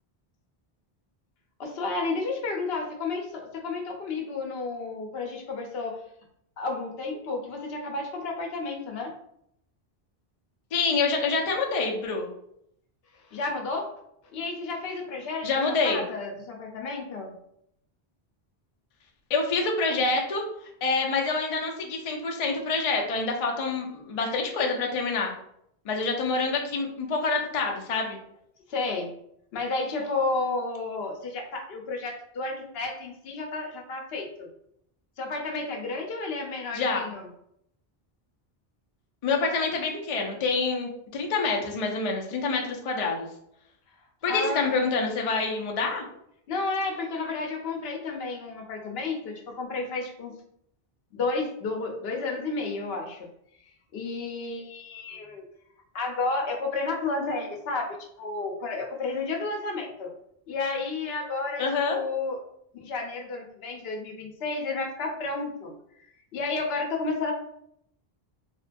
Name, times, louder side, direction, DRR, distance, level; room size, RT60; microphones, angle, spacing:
voice 1, 1.6-6.0 6.6-9.1 13.3-13.9 14.3-17.3 28.7-29.1 29.5-34.5 35.2-37.3 44.3-44.7 46.5-50.3 51.1-53.3 53.9-55.4 55.9-60.1 60.5-62.4 62.8-65.7 66.3-67.3, left 3 dB, 75° left, 2 dB, 0.8 m, -31 dB
voice 2, 10.7-12.3 15.4-16.0 19.3-25.3 25.8-28.2 36.7-37.1 39.2-43.3 44.2-46.0 61.6-62.0, left 4 dB, 50° left, 1 dB, 0.4 m, -27 dB
2.7 x 2.2 x 2.5 m, 0.73 s
omnidirectional pair, 1.0 m